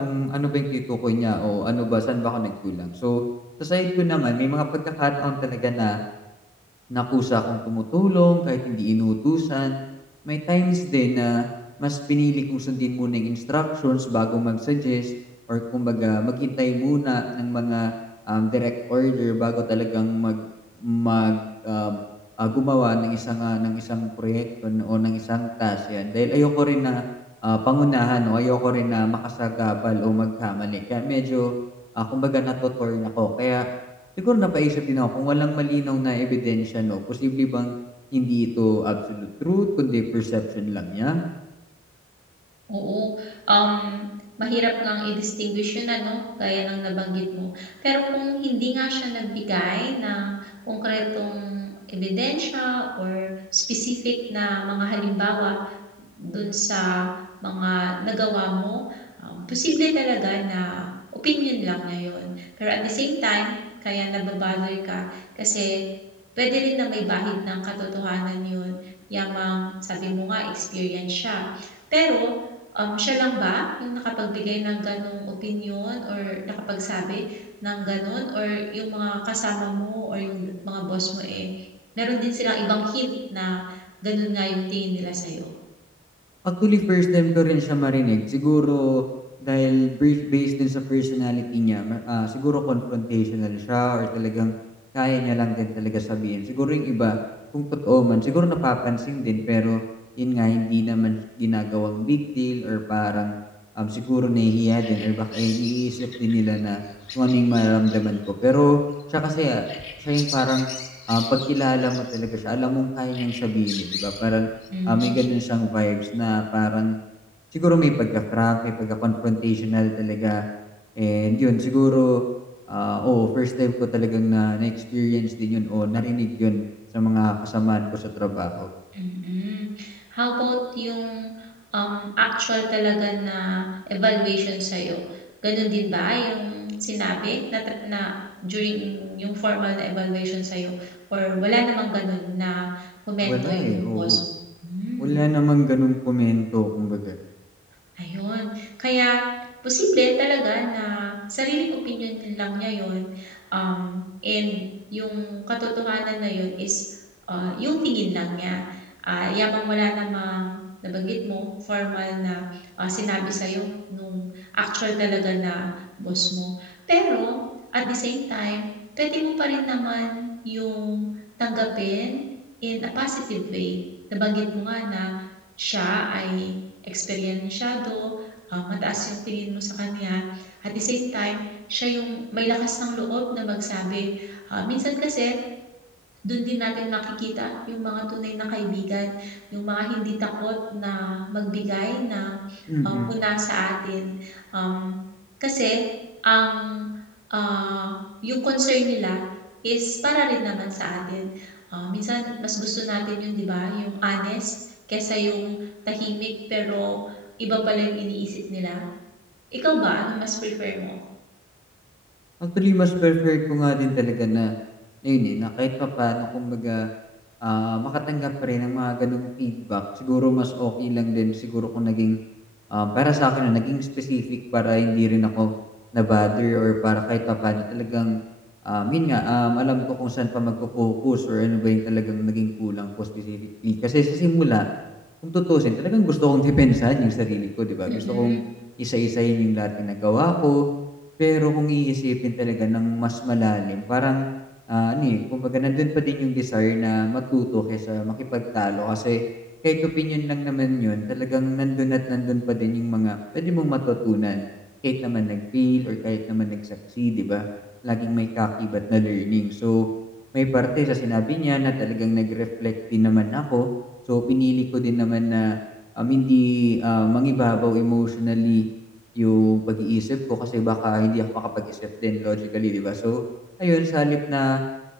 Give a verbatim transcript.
kung ano ba yung tinutukoy niya o ano ba, saan ba ako nagkulang. So, sa side ko naman, may mga pagkakataon talaga na nakusa akong tumutulong kahit hindi inuutusan. May times din na mas pinili kong sundin muna yung instructions bago mag-suggest or kumbaga maghintay muna ng mga um, direct order bago talagang mag, mag um, uh, gumawa ng isang, uh, ng isang proyekto o ng isang task yan. Dahil ayoko rin na uh, pangunahan o ayoko rin na makasagabal o magkamali. Kaya medyo, uh, kumbaga natutorn ako. Kaya siguro napaisip din ako kung walang malinaw na ebidensya, no, posible bang hindi ito absolute truth, kundi perception lang niya? Oo. Um, mahirap ngang i-distinguish yun, ano, kaya nang nabanggit mo. Pero kung hindi nga siya nagbigay ng konkretong ebidensya or specific na mga halimbawa dun sa mga nagawa mo, um, posible talaga na opinion lang na yun. Pero at the same time, kaya nababother ka kasi pwede rin na may bahid ng katotohanan yun. Yamang, sabi mo nga, experience siya. Pero, um, siya lang ba yung nakapagbigay ng ganong opinion or nakapagsabi ng ganon? Or yung mga kasama mo or yung mga boss mo eh, meron din silang ibang hint na ganon nga yung tingin nila sa'yo? Actually, first time ko rin siya marinig. Siguro, dahil based din sa personality niya, uh, siguro confrontational siya or talagang kaya niya lang din talaga sabihin. Siguro yung iba, kung totoo man, siguro napapansin din, pero yun nga, hindi naman ginagawang big deal or parang um, siguro nahihiya din or baka iniisip din nila na kung ano yung maramdaman ko. Pero siya kasi, uh, siya yung parang uh, pagkilala mo talaga siya, alam mong kaya niyang sabihin, di ba? Parang uh, may ganun siyang vibes na parang siguro may pagka-frank, may pagka-confrontational talaga. And yun, siguro, uh, oh, first time ko talagang na, na-experience din yun o narinig yun sa mga kasamaan ko sa trabaho. Mm-hmm. How about yung um, actual talaga na evaluation sa'yo? Ganun din ba yung sinabi na, na during yung formal na evaluation sa'yo? Or wala namang ganun na komento wala, yung boss? Eh, hmm. Wala namang ganun komento, kumbaga. Ayun. Kaya, posible talaga na sariling opinion lang niya yun. Um, and yung katotohanan na yun is uh, yung tingin lang niya. Uh, yamang wala namang nabanggit mo, formal na uh, sinabi sa'yo nung actual talaga na boss mo. Pero, at the same time, pwede mo pa rin naman yung tanggapin in a positive way. Nabanggit mo nga na siya ay experiensyado, uh, mataas yung tingin mo sa kanya. At the same time, siya yung may lakas ng loob na magsabi. Uh, minsan kasi, doon din natin makikita yung mga tunay na kaibigan, yung mga hindi takot na magbigay na uh, muna sa atin. Um, kasi, ang uh, yung concern nila is para rin naman sa atin. Uh, minsan, mas gusto natin yung, di ba, yung honest, kesa yung tahimik pero iba pala yung iniisip nila. Ikaw ba? Ano mas prefer mo? Actually, mas prefer ko nga din talaga na yun eh, na kahit pa paano kumbaga uh, makatanggap pa rin ng mga ganung feedback. Siguro mas okay lang din siguro kung naging uh, para sa akin na naging specific para hindi rin ako na-bother or para kahit pa paano talagang um, yun nga, um, alam ko kung saan pa magpo-focus or ano ba yung talagang naging kulang ko specifically. Kasi sa simula, kung tutusin, talagang gusto kong depensahan yung sarili ko, di ba? Gusto kong isa-isayin yung lahat na nagawa ko. Pero kung iisipin talaga ng mas malalim, parang, uh, ano eh, kumbaga nandun pa din yung desire na matuto kaysa makipagtalo. Kasi kahit opinion lang naman yun, talagang nandun at nandun pa din yung mga pwede mong matutunan. Kahit naman nag-fail or kahit naman nag-succeed, di ba? Laging may kakibat na learning. So, may parte sa sinabi niya na talagang nag-reflect din naman ako. So, pinili ko din naman na um, hindi uh, mangibabaw emotionally yung pag-iisip ko kasi baka hindi ako makapag-isip din logically, di ba? So, ayun, sa halip na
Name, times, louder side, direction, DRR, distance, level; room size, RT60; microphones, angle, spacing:
voice 1, 0.0-3.2 3.6-6.0 6.9-9.8 10.3-11.5 11.8-15.1 15.5-17.9 18.3-20.5 20.8-22.0 22.4-27.0 27.4-31.5 31.9-33.7 34.2-37.7 38.1-41.2 86.4-89.0 89.4-94.5 94.9-97.2 97.5-99.8 100.2-103.3 103.8-106.8 107.2-108.8 109.1-109.6 110.0-110.7 111.1-114.5 114.9-117.0 117.5-120.4 121.0-122.2 122.7-126.6 126.9-128.7 143.2-144.2 145.0-147.2 192.7-193.1 212.4-214.5 215.0-216.9 217.4-222.2 222.7-225.5 225.9-228.2 228.7-234.7 235.2-238.4 238.8-240.7 241.2-244.3 244.7-249.2 249.6-254.4 254.8-256.6 257.0-257.4 257.8-259.9 260.3-263.7 264.1-265.6 266.0-268.7 269.2-273.2 273.6-274.6, left 1 dB, 20° left, 4 dB, 1.7 m, -22 dB
voice 2, 42.7-44.1 44.4-57.1 57.4-60.9 61.2-63.5 63.8-65.8 66.4-68.8 69.1-72.3 72.7-81.7 82.0-85.5 114.7-115.2 128.9-138.1 138.4-144.3 144.6-145.2 148.0-149.2 149.6-156.8 157.3-165.7 166.0-167.4 167.7-168.7 169.0-171.1 171.4-172.2 172.6-173.8 174.1-175.1 175.6-176.6 176.8-181.4 181.7-185.4 186.2-195.0 195.4-195.8 196.2-196.9 197.3-199.2 199.6-204.5 204.9-208.9 209.5-211.0 237.9-238.4, right 1 dB, 45° right, 5 dB, 5.0 m, -25 dB
Bird vocalization bird call bird song, 104.4-112.8 113.1-115.3, left 8 dB, 85° left, 5.2 m, -36 dB
23.0 x 19.0 x 6.7 m, 1.0 s
head